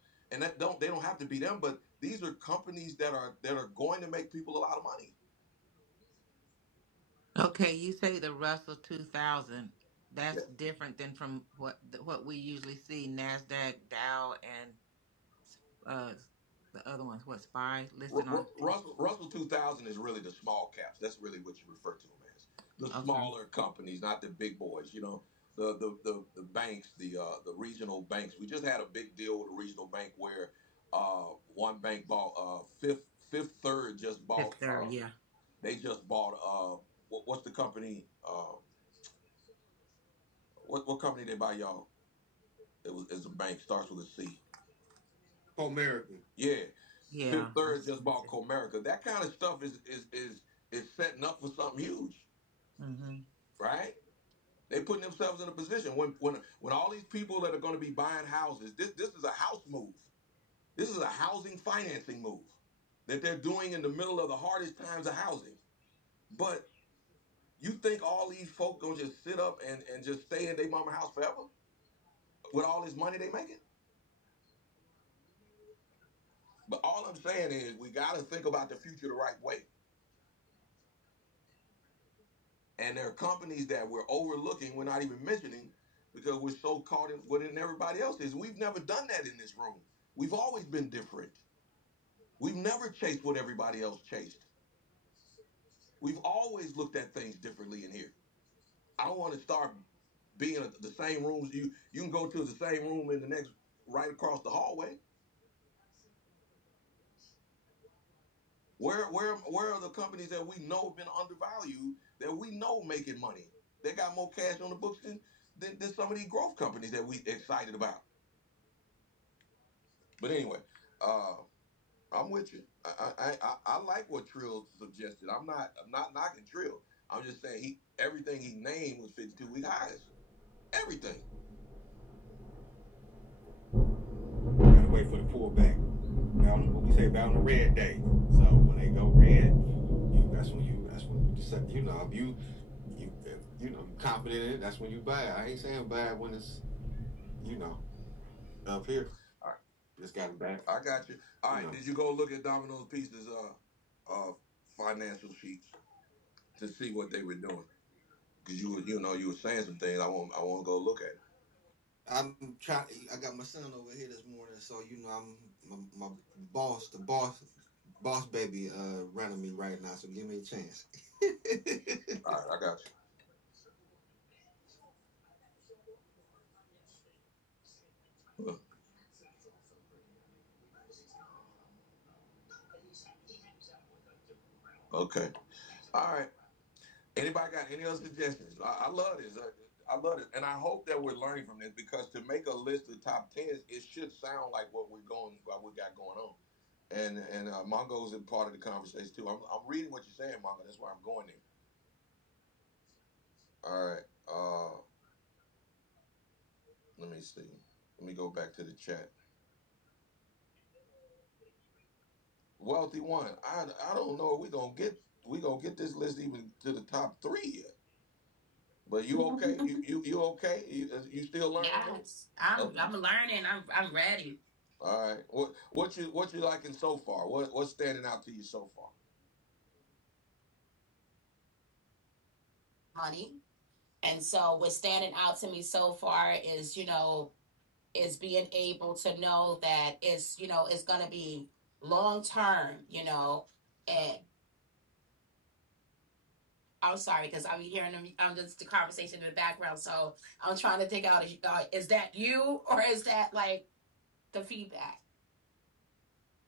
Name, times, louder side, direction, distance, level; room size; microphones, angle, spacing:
voice 1, 0.3-5.1 10.3-10.5 18.1-21.9 22.2-22.3 22.8-25.2 25.6-30.5 30.9-33.0 33.3-34.9 35.6-36.8 37.1-38.6 40.6-41.8 42.8-44.4 46.4-50.4 50.7-52.2 53.6-53.9 54.7-59.9 60.8-62.5 63.1-65.5 66.3-66.7 67.6-71.5 72.4-73.6 75.6-75.7 76.7-79.6 82.8-85.7 86.1-89.8 90.2-91.3 92.4-94.4 96.0-98.1 99.0-99.8 100.4-103.5 103.9-105.0 108.8-111.9 112.2-113.5 113.8-115.2 115.6-118.0 120.2-120.6 121.0-121.4 122.1-126.8 127.1-130.0 130.7-131.2 149.4-149.6 150.7-153.5 154.1-154.3 154.8-155.6 155.9-156.0 156.5-157.6 158.5-161.2 171.1-171.2 172.2-172.9 174.8-174.9 175.9-176.0 177.7-177.8 178.4-178.6 179.2-179.3 179.9-180.0 180.7-181.5 182.5-183.8 184.6-186.5 186.8-196.3 196.9-201.4 203.6-204.8 207.0-207.6 208.0-209.1 210.9-211.1 212.6-215.0 215.2-217.7 218.9-222.0 222.6-222.9 224.8-228.9, left 4 dB, 40° left, 0.5 m, -37 dB
voice 2, 7.4-9.7 10.1-14.7 15.9-16.2 16.7-18.4 22.9-23.3 34.4-35.1 47.1-47.7 52.8-53.2, right 7 dB, 80° right, 0.4 m, -37 dB
voice 3, 45.6-46.2 134.7-135.8 136.4-138.0 138.3-139.5 140.1-142.6 142.9-146.6 147.4-147.8 148.7-149.1 150.0-150.6 151.5-151.7 162.1-167.4 168.0-170.8 171.2-172.2, right 1 dB, 40° right, 0.8 m, -38 dB
sound 1, 131.3-131.4 133.5-149.1, equal, 10° right, 0.6 m, -25 dB
voice 4, 219.1-219.7 221.6-222.0 222.4-224.3 232.9-233.3 234.0-237.3 237.9-241.4 241.8-243.4 243.9-244.2 246.8-253.6 254.3-254.9, right 2 dB, 65° right, 1.1 m, -32 dB
3.4 x 2.2 x 2.6 m
head